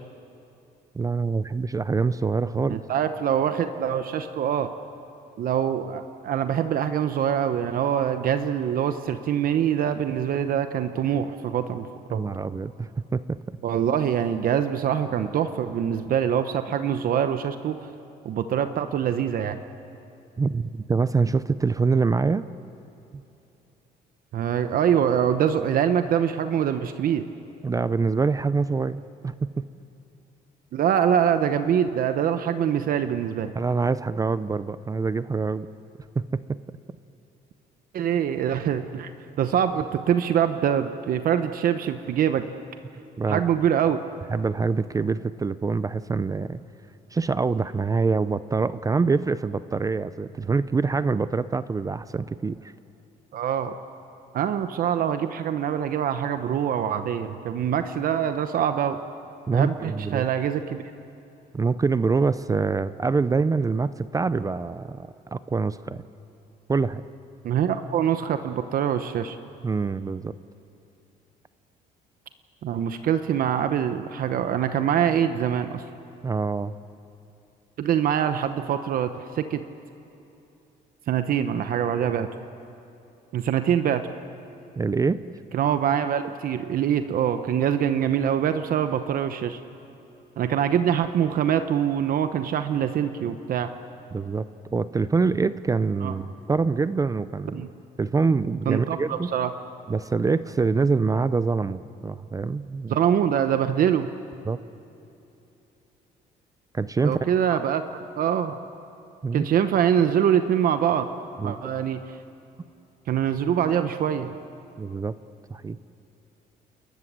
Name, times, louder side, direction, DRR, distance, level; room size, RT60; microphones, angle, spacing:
voice 1, 0.9-2.8 12.1-13.4 20.4-22.4 23.1-23.2 27.6-29.5 33.6-35.7 36.5-36.6 43.2-43.4 44.3-46.6 47.1-52.7 59.5-60.3 61.5-66.0 66.7-67.0 69.6-70.4 76.2-76.7 84.8-85.2 94.1-97.6 98.0-99.3 99.9-103.0 104.5-104.6 106.7-107.2 107.5-107.6 109.2-109.5 111.4-111.6 114.8-115.2 115.5-115.8, right 4 dB, 20° right, 14 dB, 0.5 m, -25 dB
voice 2, 2.7-4.7 5.4-12.2 13.6-17.8 18.2-19.6 24.3-27.2 30.7-33.5 37.9-39.1 39.4-42.5 43.3-44.0 53.3-53.7 54.3-59.0 59.5-60.8 67.4-69.4 72.6-75.8 77.8-79.6 81.1-82.3 83.3-84.0 85.5-89.6 90.4-93.7 96.0-96.1 97.5-97.7 98.7-99.5 102.9-104.1 107.0-108.6 109.3-111.1 111.4-112.0 113.1-114.3, right 9 dB, 60° right, 9 dB, 1.0 m, -24 dB
29.0 x 13.5 x 10.0 m, 2.8 s
cardioid pair, 110°, 17 cm